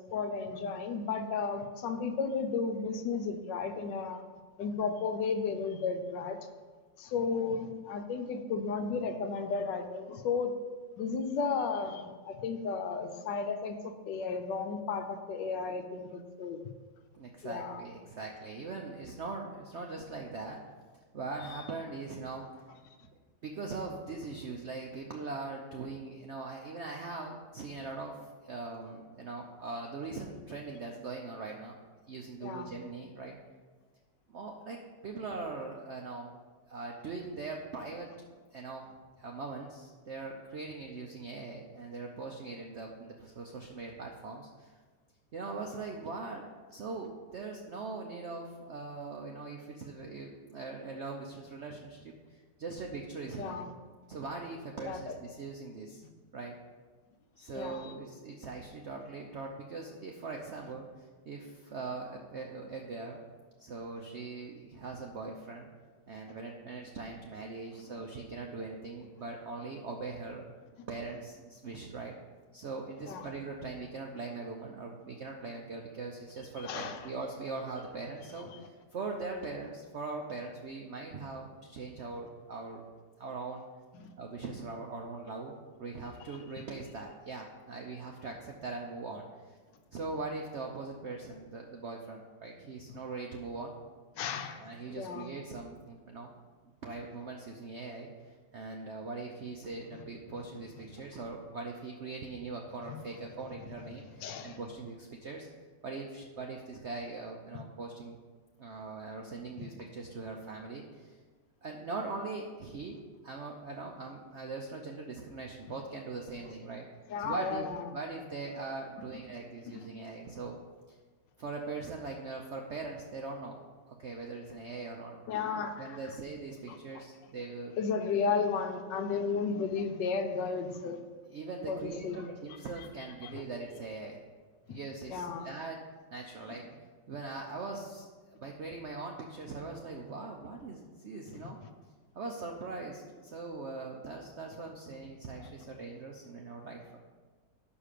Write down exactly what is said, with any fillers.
for enjoying, but uh, some people who do business it right in a in proper way, they will do it right. So I think it could not be recommended. I think so. This is the I think uh, side effects of A I, wrong part of the A I. I I think it's so yeah. Exactly, exactly. Even it's not it's not just like that. What happened is, you know, because of these issues, like people are doing, you know, I, even I have seen a lot of um, you know, uh, the recent trending that's going on right now using Google Yeah. Gemini, right? More like people are, you know, uh, doing their private, you know, uh, moments. They're creating it using A I and they're posting it in the, in the so- social media platforms. You know, I was like, what? So there's no need of, uh, you know, if it's a, if a, a long distance relationship, just a picture is enough. Yeah. So what if a Yeah. person is That, misusing this, right? yeah. So it's it's actually totally taught, because if, for example, if uh, a, a, a girl, so she has a boyfriend, and when, it, when it's time to marriage, so she cannot do anything but only obey her parents' wish, right? So in this Yeah. particular time, we cannot blame a woman or we cannot blame a girl, because it's just for the parents. We also we all have the parents. So for their parents, for our parents, we might have to change our our our own uh, wishes or our, our own love. We have to replace that. Yeah, I, we have to accept that and move on. So what if the opposite person, the, the boyfriend, right? He's not ready to move on, and he just Yeah. creates some, you know, private moments using A I. And uh, what if he's uh, be- posting these pictures, or what if he creating a new account or fake account in her name and posting these pictures? What if sh- what if this guy, uh, you know, posting uh, or sending these pictures to her family? And not only he, I'm, a- I know, I'm, uh, there's no gender discrimination. Both can do the same thing, right? So Yeah. what if Yeah. what if they are doing like this using A I? So for a person like me, or for parents, they don't know, okay, whether it's an A I or not. Yeah. When they say these pictures, they will, Is a real one, and they won't believe their girl itself even the for the creator same. himself can believe that it's A I, because it's Yeah. that natural. Like when I, I was by creating my own pictures, I was like, wow, what is this? You know, I was surprised. So uh, that's that's what I'm saying. It's actually so dangerous in, in our life.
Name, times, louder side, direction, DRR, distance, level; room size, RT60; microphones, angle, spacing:
voice 1, 0.1-4.2 4.6-6.4 7.0-10.5 11.0-16.6 17.4-17.8 21.5-21.6 32.4-32.7 53.3-53.7 54.8-55.1 57.5-57.9 73.0-73.3 76.6-77.0 83.9-84.1 86.2-86.3 94.2-94.7 95.0-95.3 99.9-100.0 102.9-103.0 104.2-104.6 109.6-109.7 117.1-117.9 119.7-119.9 125.3-126.0 126.7-127.0 127.8-131.0 131.7-132.2 133.2-133.4 135.1-135.5 141.3-141.5 144.9-145.0 145.4-145.5, left 5 dB, 75° left, 7 dB, 1.3 m, -34 dB
voice 2, 17.1-20.6 21.1-22.5 23.4-31.8 32.1-33.3 34.3-36.3 36.7-38.1 38.5-38.9 39.2-44.7 45.3-53.5 54.1-56.0 56.3-56.6 57.4-63.2 63.6-65.7 66.1-70.4 70.9-72.2 72.5-82.8 83.2-83.7 84.2-89.6 89.9-93.7 94.6-96.4 96.6-105.5 105.8-108.2 108.6-111.2 111.6-113.0 113.2-116.9 117.2-120.6 120.9-121.0 121.4-123.6 123.9-125.2 125.8-127.8 131.3-134.2 134.7-135.8 136.1-136.7 137.1-141.6 142.1-147.0, right 3 dB, 70° right, 1 dB, 0.6 m, -41 dB
6.2 x 4.9 x 6.7 m, 1.4 s
omnidirectional pair, 2.0 m